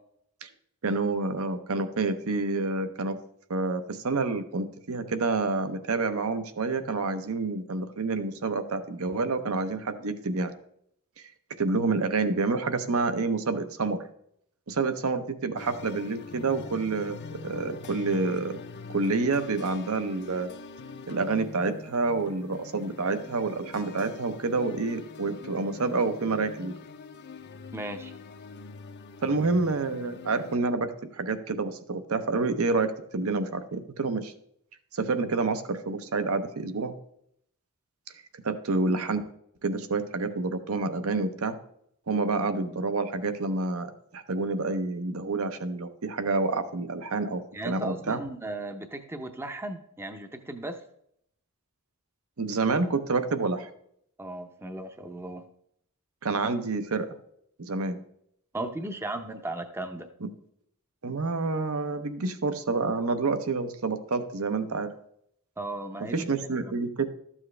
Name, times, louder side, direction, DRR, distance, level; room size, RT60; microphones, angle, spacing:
voice 1, 0.8-3.2 3.5-10.5 11.6-14.0 14.7-17.2 17.4-18.6 18.9-20.5 21.1-26.7 29.2-34.3 34.9-36.9 38.4-39.2 39.6-41.6 42.1-48.2 52.4-53.7 56.2-57.1 57.6-58.0 60.2-60.3 61.0-64.9 66.1-67.1, right 3 dB, 70° right, 10 dB, 0.8 m, -28 dB
sound 1, 15.6-30.6, left 4 dB, 50° left, 0.5 m, -44 dB
voice 2, 27.7-28.1 47.5-50.8 54.2-55.4 58.5-60.1 65.6-66.7, right 2 dB, 10° right, 7 dB, 0.6 m, -36 dB
12.5 x 7.3 x 3.3 m, 0.71 s
head